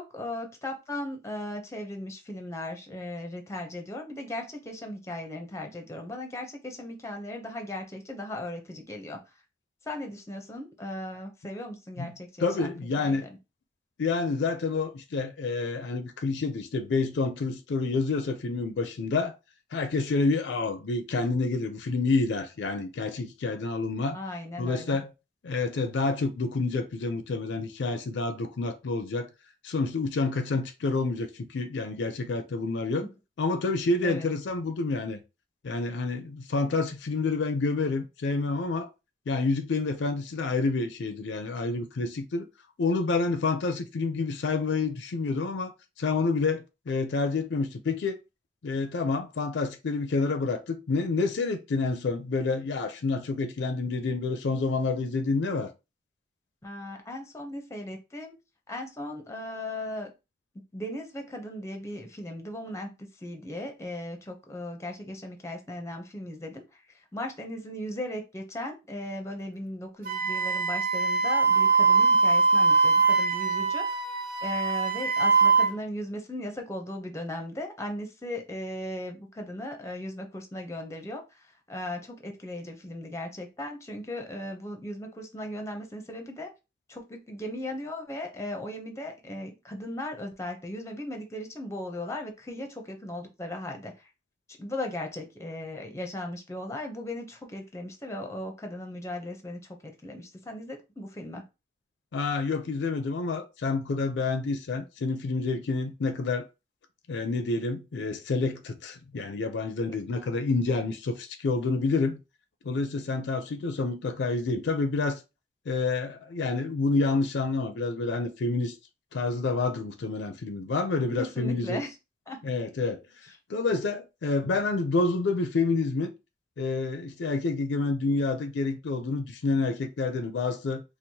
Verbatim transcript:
Eee, kitaptan, eee, çevrilmiş filmler eee, ri tercih ediyorum. Bir de gerçek yaşam hikâyelerini tercih ediyorum. Bana gerçek yaşam hikâyeleri daha gerçekçi, daha öğretici geliyor. Sen ne düşünüyorsun? Eee, seviyor musun gerçekçi Tabii, yaşam yani hikâyelerini? yani zaten o, işte, eee, hani, bir klişedir, işte, "Based on true story" yazıyorsa filmin başında herkes şöyle bir, "A!" bir kendine gelir, "Bu film iyi." der. Yani gerçek hikâyeden alınma. Aynen öyle. Dolayısıyla evet, evet, daha çok dokunacak bize muhtemelen. Hikâyesi daha dokunaklı olacak. Sonuçta uçan kaçan tipler olmayacak çünkü yani gerçek hayatta bunlar yok. Ama tabii şeyi de Evet. enteresan buldum yani. Yani, hani, fantastik filmleri ben gömerim, sevmem ama yani Yüzüklerin Efendisi de ayrı bir şeydir, yani ayrı bir klasiktir. Onu ben, hani, fantastik film gibi saymayı düşünmüyordum ama sen onu bile, eee, tercih etmemiştin. Peki, eee, tamam, fantastikleri bir kenara bıraktık. Ne ne seyrettin en son? Böyle, "Ya, şundan çok etkilendim." dediğin, böyle son zamanlarda izlediğin ne var? Aaa, en son ne seyrettim? En son, eee, Deniz ve Kadın diye bir film, The Woman and the Sea diye, eee, çok, ııı, gerçek yaşam hikâyesine dayanan bir film izledim. Marş Denizi'ni yüzerek geçen, eee, böyle bin dokuz yüzlü yılların başlarında bir kadının hikâyesini anlatıyor. Bu kadın bir yüzücü, eee, ve aslında kadınların yüzmesinin yasak olduğu bir dönemde annesi, eee, bu kadını, eee, yüzme kursuna gönderiyor. Eee, çok etkileyici bir filmdi gerçekten. Çünkü, eee, bu yüzme kursuna göndermesinin sebebi de çok büyük bir gemi yanıyor ve, eee, o gemide, eee, kadınlar özellikle yüzme bilmedikleri için boğuluyorlar ve kıyıya çok yakın oldukları hâlde. Çünkü bu da gerçek, eee, yaşanmış bir olay. Bu beni çok etkilemişti ve o o kadının mücadelesi beni çok etkilemişti. Sen izledin mi bu filmi? A, yok izlemedim ama sen bu kadar beğendiysen, senin film zevkinin ne kadar, eee, ne diyelim, eee, selected yani yabancıların dediği ne kadar incelmiş, sofistike olduğunu bilirim. Dolayısıyla sen tavsiye ediyorsan mutlaka izleyeyim. Tabii biraz, eee, yani bunu yanlış anlama, biraz böyle, hani, feminist tarzı da vardır muhtemelen filmin. Var mı öyle biraz feminizm? Kesinlikle. Evet, evet. Dolayısıyla, eee, ben, hani, dozunda bir feminizmin, eee, işte, erkek egemen dünyada gerekli olduğunu düşünen erkeklerdenim. Bazısı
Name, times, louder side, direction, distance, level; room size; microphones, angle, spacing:
voice 1, 0.0-9.2 9.9-13.3 24.1-25.0 34.0-34.3 56.6-58.3 58.7-60.1 60.7-62.9 63.2-66.6 67.1-73.8 74.4-86.5 86.9-93.9 94.6-101.4 109.8-109.9 121.2-121.9 122.3-122.4, left 1 dB, 15° left, 0.5 m, -37 dB
voice 2, 12.4-13.2 14.0-19.3 19.7-24.2 24.6-25.1 25.4-29.3 29.6-33.1 33.4-35.2 35.6-38.9 39.3-42.4 42.8-45.7 46.0-48.2 48.6-55.7 102.1-106.5 107.1-112.2 112.7-115.2 115.7-118.7 119.1-121.8 122.4-123.0 123.5-126.1 126.6-130.8, left 3 dB, 65° left, 0.4 m, -28 dB
Wind instrument woodwind instrument, 70.1-75.7, right 4 dB, 50° right, 0.6 m, -22 dB
4.4 x 2.0 x 2.7 m
head